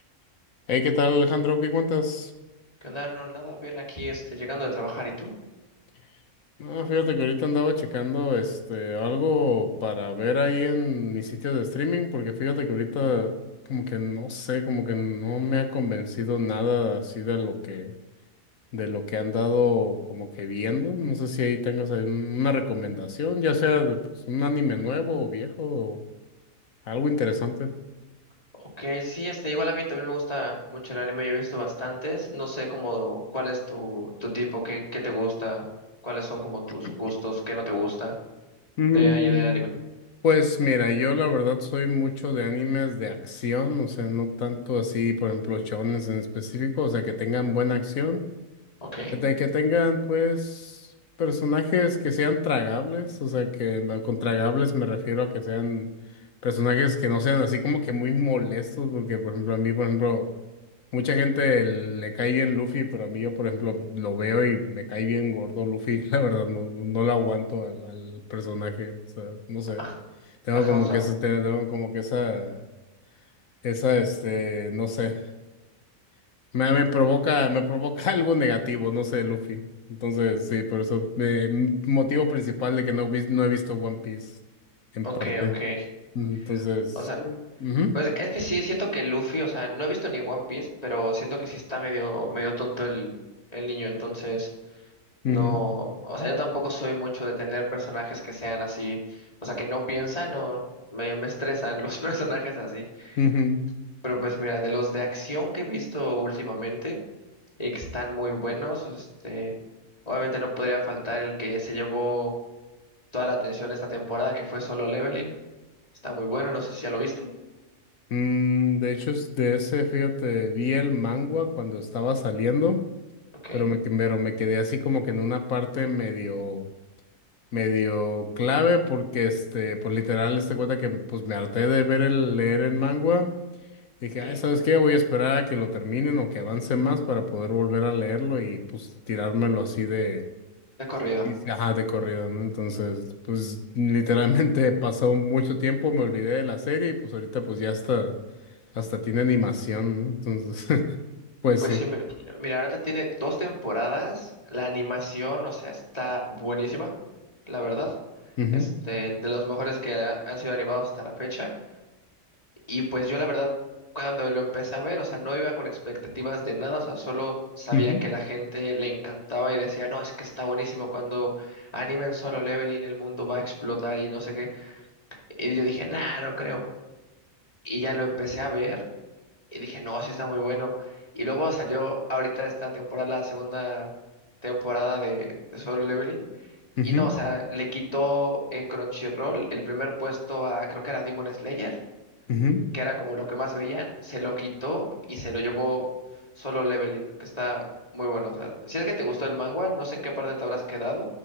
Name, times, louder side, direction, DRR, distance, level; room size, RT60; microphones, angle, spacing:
voice 1, 0.7-2.3 6.6-13.4 13.7-17.9 18.7-24.0 24.3-26.0 26.9-27.7 36.8-36.9 38.8-39.7 40.2-48.3 49.1-50.9 51.2-55.9 56.4-60.3 60.9-69.8 70.4-72.6 73.6-75.2 76.5-79.6 79.9-84.2 84.9-85.5 86.1-87.9 95.2-95.6 103.2-103.6 118.1-122.8 123.5-126.7 127.5-133.4 134.0-140.2 141.2-148.1 148.7-151.0 151.4-151.8 158.4-158.7 167.7-168.0 186.8-187.1 192.3-192.6, left 5 dB, 85° left, 7 dB, 1.5 m, -25 dB
voice 2, 2.8-5.3 28.8-35.7 36.0-38.1 38.9-39.7 48.8-49.2 69.8-70.0 70.5-71.1 85.0-85.8 86.5-86.6 87.0-87.2 87.9-93.2 93.5-94.5 95.3-100.6 100.9-103.2 104.0-107.0 107.6-109.5 110.1-112.3 113.1-115.4 116.0-117.3 123.4-123.7 134.2-134.4 140.8-141.3 151.6-152.0 152.3-156.9 157.5-157.9 158.5-161.5 162.7-163.5 163.9-174.8 175.1-176.6 177.6-178.8 179.5-183.9 184.4-186.2 186.8-191.8 192.7-195.9 196.4-197.6 197.9-201.1, equal, 30° left, -2 dB, 2.5 m, -30 dB
13.0 x 8.9 x 3.1 m, 1.1 s
omnidirectional pair, 1.4 m